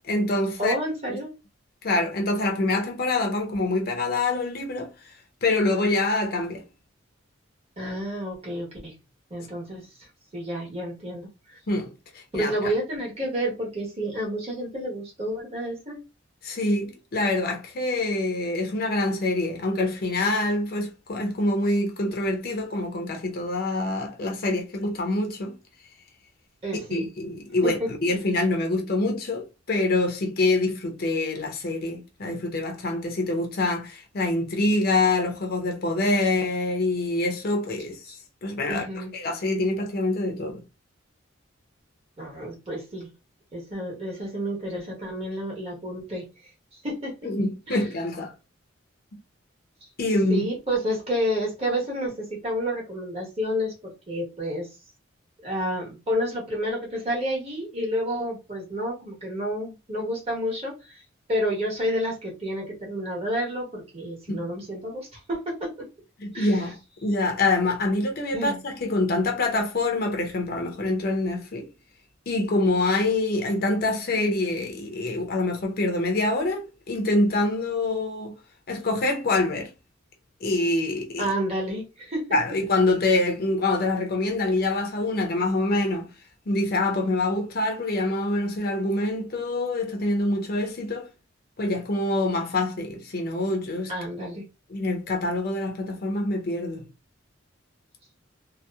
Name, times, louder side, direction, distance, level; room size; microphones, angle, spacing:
voice 1, 0.0-0.7 1.1-1.2 1.8-5.1 5.4-6.7 11.7-12.7 16.4-25.6 26.9-38.1 38.4-40.6 47.2-48.3 50.0-50.5 64.3-64.4 66.2-71.7 72.3-78.3 78.7-79.7 80.4-81.3 82.3-86.1 86.5-91.1 91.6-93.9 94.7-96.8, left 2 dB, 50° left, 0.5 m, -25 dB
voice 2, 0.6-1.3 7.8-8.9 9.3-9.8 10.3-11.3 12.4-16.0 26.6-27.1 27.6-27.9 38.1-38.2 38.7-39.1 42.2-43.1 43.5-46.2 46.7-47.1 47.7-47.8 50.3-54.7 55.4-61.0 61.3-65.7 66.3-66.5 68.3-68.6 81.2-82.3 93.9-94.5, equal, 30° right, 1.1 m, -30 dB
2.7 x 2.0 x 2.2 m
head